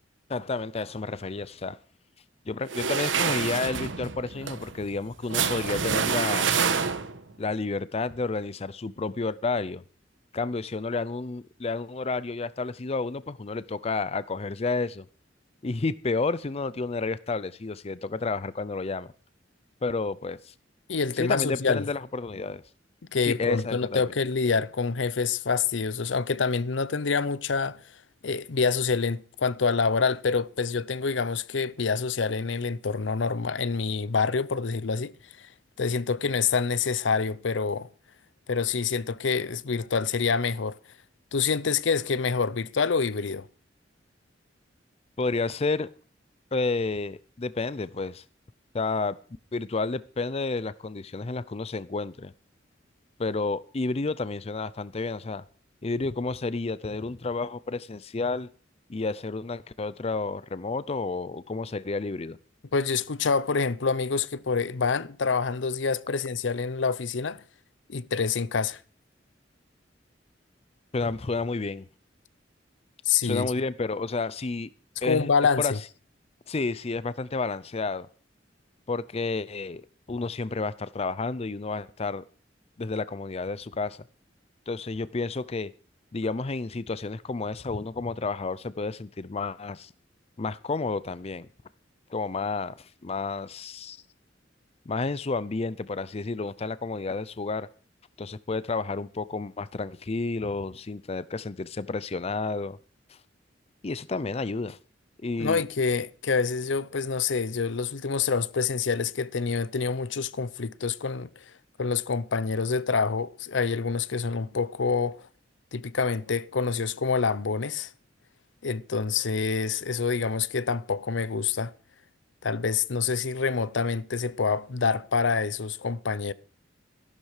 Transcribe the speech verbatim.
Exactamente a eso me refería. O sea, yo, pref- yo también escogería el virtual por eso mismo, porque digamos que uno podría tener la, la libertad de organizar su propio horario. En cambio, si a uno le dan un, le dan un horario ya establecido a uno, pues uno le toca acogerse a eso. Y peor si uno no tiene un horario establecido, si le toca trabajar cuando lo llaman. Pero pues, Y el sí, tema también dependen de social, las oportunidades. que de Sí, esa pronto no esa tengo que también. lidiar con jefes fastidiosos, aunque también no tendría mucha eh, vida social en cuanto a laboral, pero pues yo tengo, digamos que vida social en el entorno normal, en mi barrio, por decirlo así. Entonces siento que no es tan necesario, pero, pero sí siento que es virtual sería mejor. ¿Tú sientes que es que mejor, virtual o híbrido? Podría ser, eh, depende, pues. O sea, virtual depende de las condiciones en las que uno se encuentre. Pero híbrido también suena bastante bien. O sea, híbrido, ¿cómo sería? ¿Tener un trabajo presencial y hacer una que otra o remoto? ¿O cómo sería el híbrido? Pues yo he escuchado, por ejemplo, amigos que por, e- van, trabajan dos días presencial en la oficina y tres en casa. Suena, suena muy bien. Sí, Suena es, muy bien, pero, o sea, si es como un es, es por balance. así. Sí, sí, es bastante balanceado. Porque eh, uno siempre va a estar trabajando y uno va a estar desde la comodidad de su casa. Entonces yo pienso que, digamos, en situaciones como esa, uno como trabajador se puede sentir más, más cómodo también, como más, más, más en su ambiente, por así decirlo, uno está en la comodidad de su hogar, entonces puede trabajar un poco más tranquilo, sin tener que sentirse presionado, y eso también ayuda. No, y Y que, que a veces yo, pues no sé, yo los últimos trabajos presenciales que he tenido, he tenido muchos conflictos con, con los compañeros de trabajo. Hay algunos que son un poco típicamente conocidos como lambones. Entonces, eso digamos que tampoco me gusta. Tal vez no sé si remotamente se pueda dar para esos compañeros.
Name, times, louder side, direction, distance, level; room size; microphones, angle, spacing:
voice 1, 0.3-1.8 2.5-6.5 7.4-9.8 10.3-15.1 15.6-19.1 19.8-20.5 21.1-22.6 23.2-24.0 45.2-45.9 46.5-48.2 48.7-49.2 49.5-52.3 53.2-55.4 55.8-58.5 58.9-62.4 70.9-71.8 73.2-74.7 75.0-75.3 75.6-75.7 76.5-78.1 78.9-82.2 82.8-84.0 84.7-85.7 86.1-89.9 90.4-91.5 92.1-94.0 94.9-97.7 98.2-102.8 103.1-103.2 103.8-104.8 105.2-105.6, left 3 dB, 35° left, 0.5 m, -30 dB
sound 1, 2.7-7.3, right 6 dB, 85° right, 1.3 m, -27 dB
voice 2, 20.9-21.9 23.1-27.8 28.2-35.5 35.8-37.9 38.5-40.8 41.3-43.5 62.7-67.4 67.9-68.8 73.0-73.5 75.0-75.8 105.4-111.3 111.8-115.2 115.7-117.9 118.6-121.7 122.4-126.3, left 5 dB, 80° left, 0.7 m, -27 dB
13.5 x 12.0 x 4.9 m
head